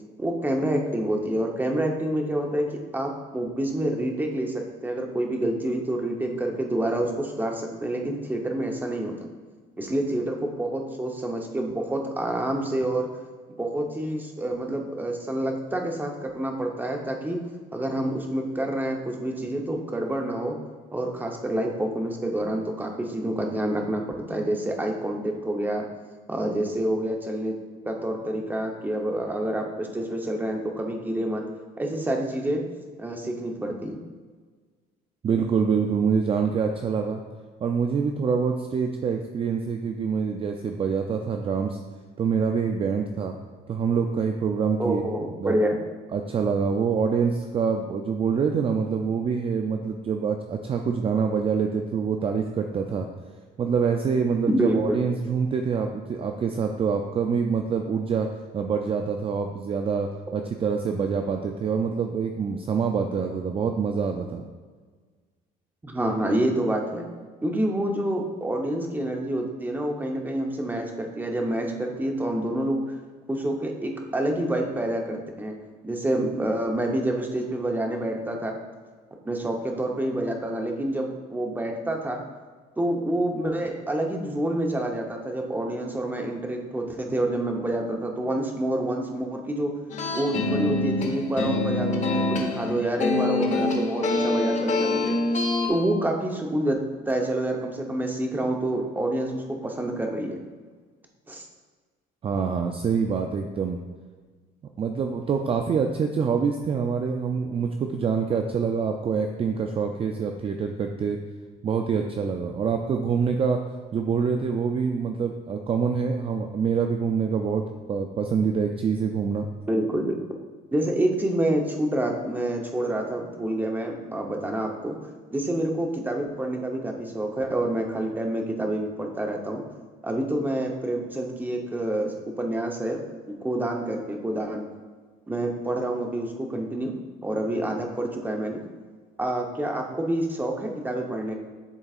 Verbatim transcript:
वो camera acting होती है और कैमरा एक्टिंग में क्या होता है कि आप मूवीज़ में रीटेक ले सकते हैं, अगर कोई भी गलती हुई तो रीटेक करके दोबारा उसको सुधार सकते हैं, लेकिन थिएटर में ऐसा नहीं होता। इसलिए थिएटर को बहुत सोच समझ के, बहुत आराम से और बहुत ही अ, मतलब अ, संलग्नता के साथ करना पड़ता है, ताकि अगर हम उसमें कर रहे हैं कुछ भी चीज़ें तो गड़बड़ ना हो। और खासकर लाइव परफॉर्मेंस के दौरान तो काफ़ी चीज़ों का ध्यान रखना पड़ता है, जैसे आई कांटेक्ट हो गया, अ, जैसे हो गया चलने का तौर तरीका, कि अब अगर आप स्टेज पे चल रहे हैं तो कभी गिरे मत। ऐसी सारी चीज़ें अ, सीखनी पड़ती हैं। बिल्कुल बिल्कुल, मुझे जान के अच्छा लगा। और मुझे भी थोड़ा बहुत स्टेज का एक्सपीरियंस है, क्योंकि मैं जैसे बजाता था ड्राम्स, तो मेरा भी एक बैंड था। तो हम लोग कई प्रोग्राम किए ओहो, हैं बढ़िया उधर। है। अच्छा लगा वो ऑडियंस का, जो बोल रहे थे ना, मतलब वो भी है, मतलब जब अच- अच्छा कुछ गाना बजा लेते तो वो तारीफ करता था। मतलब ऐसे ही, मतलब जब बिल्कुल। ऑडियंस झूमते थे आप आपके साथ, तो आपका भी मतलब ऊर्जा बढ़ जाता था, आप ज़्यादा अच्छी तरह से बजा पाते थे, और मतलब एक समा बात आता था, बहुत मज़ा आता था। हाँ हाँ, ये तो बात है, क्योंकि वो जो ऑडियंस की एनर्जी होती है ना, वो कहीं ना कहीं हमसे मैच करती है। जब मैच करती है तो हम दोनों लोग खुश होके एक अलग ही वाइब पैदा करते हैं। जैसे अ, मैं भी जब स्टेज पे बजाने बैठता था, अपने शौक के तौर पे ही बजाता था, लेकिन जब वो बैठता था तो वो मैं अलग ही जोन में चला जाता था। जब ऑडियंस और मैं इंटरेक्ट होते थे और जब मैं बजाता था तो वंस मोर वंस मोर की जो वो थोड़ी होती है कि एक बार और बजा दो, मेरे को दिखा दो यार, एक बार और बजा दो, बहुत अच्छा बजाते हो ऐसा करके। तो वो काफी सुकून देता है, चलो यार कम से कम मैं सीख रहा हूँ तो ऑडियंस उसको पसंद कर रही है। हाँ हाँ, सही बात एकदम। मतलब तो काफ़ी अच्छे अच्छे हॉबीज थे हमारे। हम मुझको तो जान के अच्छा लगा, आपको एक्टिंग का शौक है, इसे आप थिएटर करते, बहुत ही अच्छा लगा। और आपका घूमने का जो बोल रहे थे वो भी मतलब कॉमन है, हम मेरा भी घूमने का बहुत प- पसंदीदा एक चीज़ है घूमना। बिल्कुल बिल्कुल। जैसे एक चीज मैं छूट रहा मैं छोड़ रहा था, भूल गया मैं आ, बताना आपको। जैसे मेरे को किताबें पढ़ने का भी काफी शौक है और मैं खाली टाइम में किताबें भी पढ़ता रहता हूँ। अभी तो मैं प्रेमचंद की एक अ, उपन्यास है, गोदान करके, गोदान, मैं पढ़ रहा हूँ अभी उसको कंटिन्यू, और अभी आधा पढ़ चुका है मैंने। आ, क्या आपको भी शौक है किताबें पढ़ने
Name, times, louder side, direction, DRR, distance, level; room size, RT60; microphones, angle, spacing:
voice 1, 0.2-9.2 9.8-13.1 13.5-17.4 17.7-20.6 20.9-25.9 26.3-27.6 27.8-31.4 31.8-32.6 33.0-34.0 44.8-45.8 54.5-55.0 65.8-67.0 67.4-72.8 73.3-75.6 75.8-78.6 79.2-82.2 82.8-89.7 90.1-95.2 95.7-96.8 97.1-100.4 101.3-101.5 119.7-120.2 120.7-125.0 125.3-129.6 130.0-134.7 135.3-136.9 137.2-138.6 139.2-141.4, right 1 dB, 10° right, 2 dB, 0.8 m, -27 dB
voice 2, 35.2-37.2 37.6-41.8 42.2-43.4 43.7-45.1 45.4-45.6 46.1-53.1 53.6-58.3 58.5-64.4 102.2-103.8 104.8-111.2 111.6-113.6 113.9-117.6 117.9-119.5, right 6 dB, 35° right, 4 dB, 0.4 m, -25 dB
sound 1, 89.9-95.7, left 2 dB, 45° left, 1.0 m, -25 dB
11.0 x 3.9 x 2.4 m, 1.5 s
cardioid pair, 110°, 17 cm